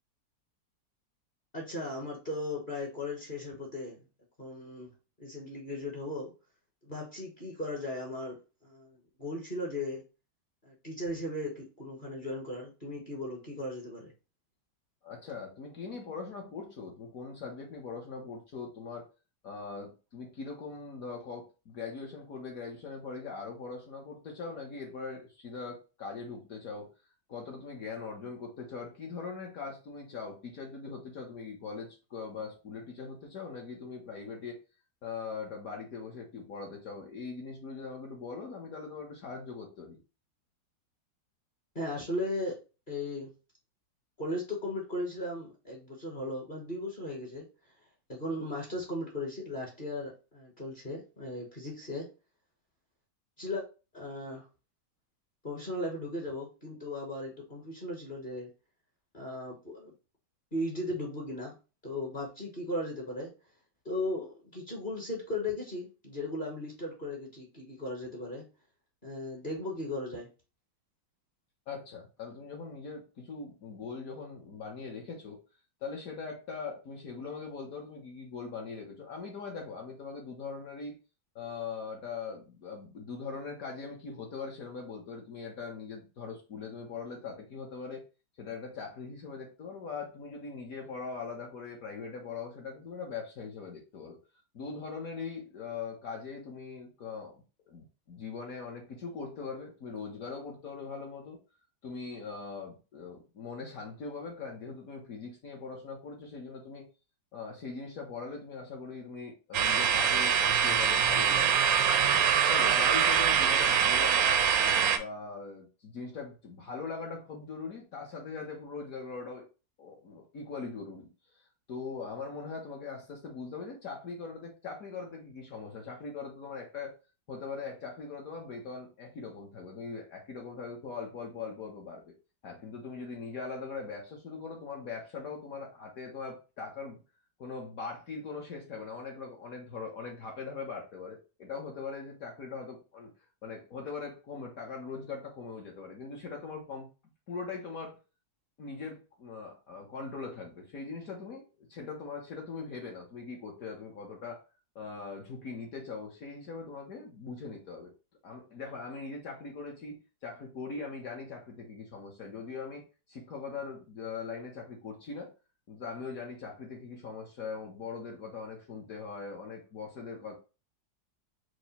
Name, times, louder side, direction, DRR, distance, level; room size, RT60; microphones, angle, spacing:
voice 1, 1.5-4.0 4.4-4.9 5.2-6.3 6.8-10.0 10.6-14.1 41.7-42.6 42.9-43.3 44.2-47.4 48.1-52.1 53.4-53.6 53.9-54.5 55.4-58.5 59.1-59.9 60.5-61.5 61.8-63.3 63.8-68.5 69.0-70.3, left 1 dB, 35° left, -2 dB, 1.0 m, -37 dB
voice 2, 15.0-19.1 19.4-26.9 27.3-34.6 35.0-40.0 71.7-75.4 75.8-80.9 81.3-88.0 88.4-94.2 94.5-101.4 101.8-106.9 107.3-112.0 112.5-119.4 119.8-121.1 121.7-126.9 127.3-132.1 132.4-137.0 137.4-143.1 143.4-146.9 147.3-148.0 148.6-154.4 154.7-157.9 158.2-165.3 165.7-170.3, left 4 dB, 55° left, 0 dB, 1.2 m, -41 dB
sound 1, 109.5-115.0, right 8 dB, 75° right, 0.8 m, -24 dB
4.8 x 2.1 x 4.1 m, 0.32 s
omnidirectional pair, 2.0 m